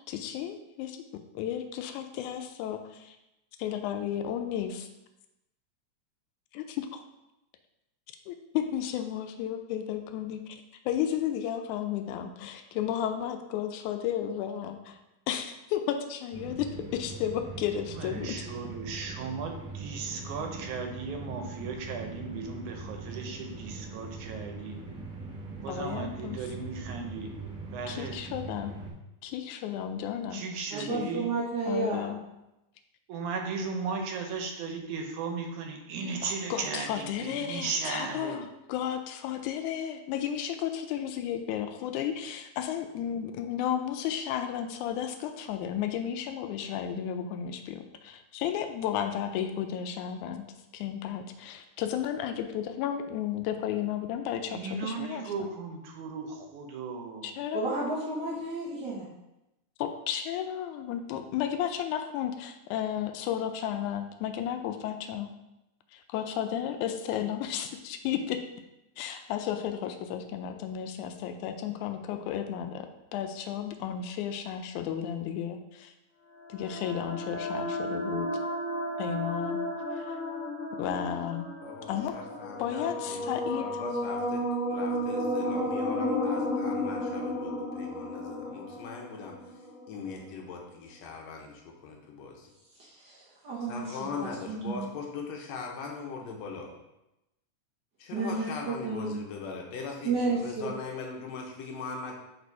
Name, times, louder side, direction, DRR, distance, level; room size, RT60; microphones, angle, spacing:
voice 1, 0.1-1.0 1.4-3.2 3.6-4.9 6.5-7.0 8.3-15.0 15.3-18.3 25.7-26.4 27.9-28.8 29.2-30.5 30.8-31.1 31.7-32.2 36.2-50.5 50.7-55.5 57.2-57.9 59.8-65.3 65.9-68.4 69.0-75.9 76.5-78.3 79.0-79.6 79.9-80.2 80.8-81.5 81.9-82.2 82.6-83.8, left 9 dB, 90° left, 7 dB, 2.0 m, -33 dB
sound 1, 16.3-28.9, right 3 dB, 45° right, 1.3 m, -41 dB
voice 2, 17.9-24.8 25.6-27.3 27.7-28.2 30.3-31.3 33.1-38.5 54.5-57.3, right 4 dB, 85° right, 4 dB, 2.2 m, -36 dB
voice 3, 30.7-32.1 57.5-59.1 92.8-94.9 98.1-99.2 100.0-100.7, right 3 dB, 70° right, -5 dB, 1.0 m, -32 dB
sound 2, 76.3-90.0, left 1 dB, 40° left, 1.2 m, -33 dB
voice 4, 81.6-89.4 89.9-91.5 91.8-92.3 93.7-96.7 98.0-100.1 100.4-102.2, left 4 dB, 70° left, 1 dB, 2.0 m, -40 dB
5.0 x 4.1 x 4.6 m, 0.91 s
omnidirectional pair, 3.4 m